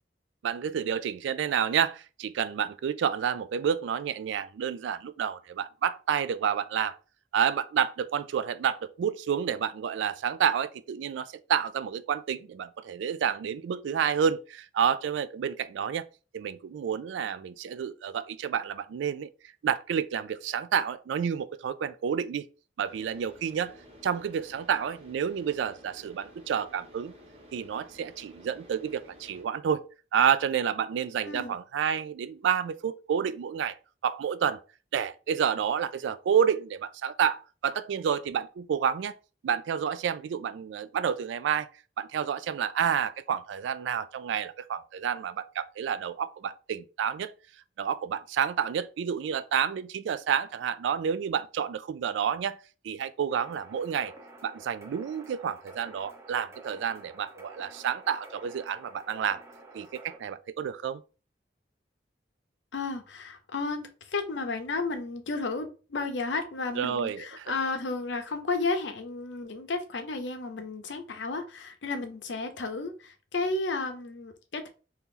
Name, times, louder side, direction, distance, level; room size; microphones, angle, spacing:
voice 1, 0.4-6.9 7.3-16.0 16.3-19.3 19.6-22.5 22.8-23.7 24.0-27.1 27.5-29.8 30.1-33.8 34.0-34.6 34.9-39.2 39.4-41.7 42.0-47.3 47.8-52.6 52.8-54.1 54.4-59.4 59.7-61.0 66.8-67.5, right 8 dB, 80° right, 0.3 m, -29 dB
Car / Idling, 22.9-29.4, equal, 35° right, 1.1 m, -53 dB
voice 2, 31.2-31.6 62.7-74.7, left 3 dB, 80° left, 0.7 m, -33 dB
sound 1, 53.3-60.2, right 2 dB, 15° right, 0.6 m, -50 dB
2.9 x 2.8 x 3.7 m
head